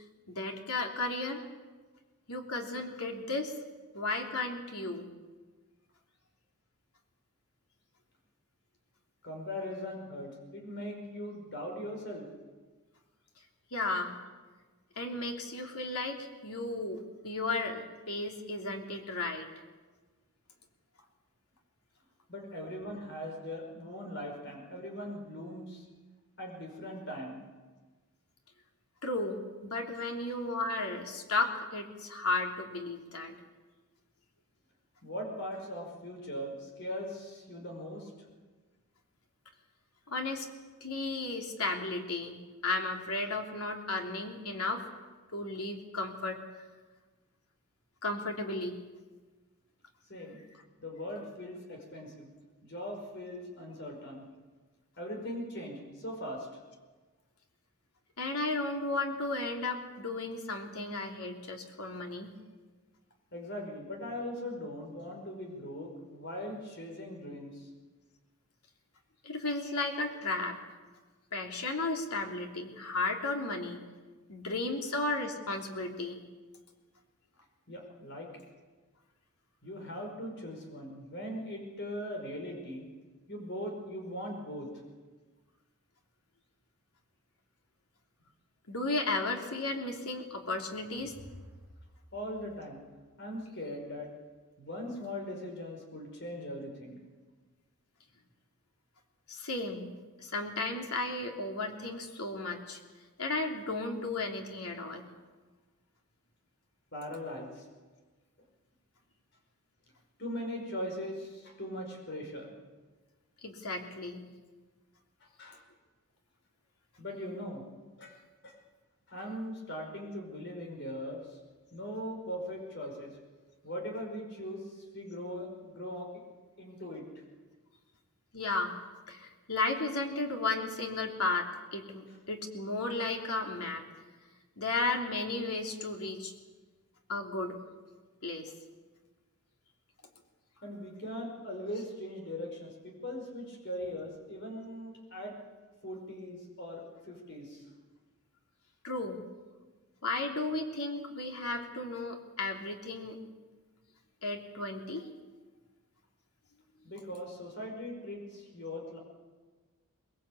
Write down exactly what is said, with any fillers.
That ca- career? Your cousin did this? Why can't you? Comparison hurts. It make you doubt yourself. Yeah, and makes you feel like you your pace isn't it right. But everyone has their own lifetime. Everyone blooms at different time. True, but when you are stuck, it's hard to believe that. What parts of future scares you the most? Honestly, stability. I'm afraid of not earning enough to live comfort comfortably. Same. The world feels expensive. Job feels uncertain. Everything changed so fast. And I don't want to end up doing something I hate just for money. Exactly. But I also don't want to be broke while chasing dreams. It feels like a trap. Passion or stability, heart or money, dreams or responsibility. Yeah, like you have to choose one. When it uh, reality, you both you want both. Do you ever fear missing opportunities? All the time. I'm scared that one small decisions could change everything. Same. Sometimes I overthink so much that I don't do anything at all. Paralyzed. Too many choices, too much pressure. Exactly. But you know, I'm starting to believing there's no perfect choices. Whatever we choose, we grow grow i- into it. Yeah. Life isn't it one single path. It it's more like a map. There are many ways to reach a good place. And we can always change directions. People switch careers even at forties or fifties. True. Why do we think we have to know everything at twenty? Because society treats youth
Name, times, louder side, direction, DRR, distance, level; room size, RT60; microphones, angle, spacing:
voice 1, 0.3-1.4 2.3-3.5 3.9-5.0 13.7-14.2 15.0-19.5 29.0-33.3 40.1-40.5 40.8-44.8 45.3-46.4 48.0-48.8 58.2-62.3 69.2-70.6 71.3-73.8 74.3-76.2 88.7-91.1 99.3-99.9 100.2-102.8 103.2-105.1 113.4-114.2 128.3-128.8 129.1-133.8 134.6-136.3 137.1-137.6 138.2-138.5 148.8-149.2 150.0-153.2 154.2-155.1, left 2 dB, 85° left, 3 dB, 3.2 m, -34 dB
voice 2, 9.2-12.3 22.3-25.8 26.4-27.4 35.0-38.1 50.1-50.4 50.8-52.3 52.6-54.3 55.0-56.5 63.3-67.7 77.7-78.3 79.6-82.9 83.3-84.7 92.1-92.8 93.2-94.1 94.6-97.0 106.9-107.7 110.2-112.5 115.4-115.6 117.0-117.6 118.0-118.2 118.4-118.6 119.1-121.4 121.7-123.1 123.6-126.1 126.6-127.2 140.6-145.4 145.8-147.6 156.8-159.0, left 1 dB, 50° left, 2 dB, 5.3 m, -40 dB
sound 1, 90.2-93.7, left 1 dB, 15° right, 2.8 m, -54 dB
22.0 x 21.0 x 8.6 m, 1.3 s
head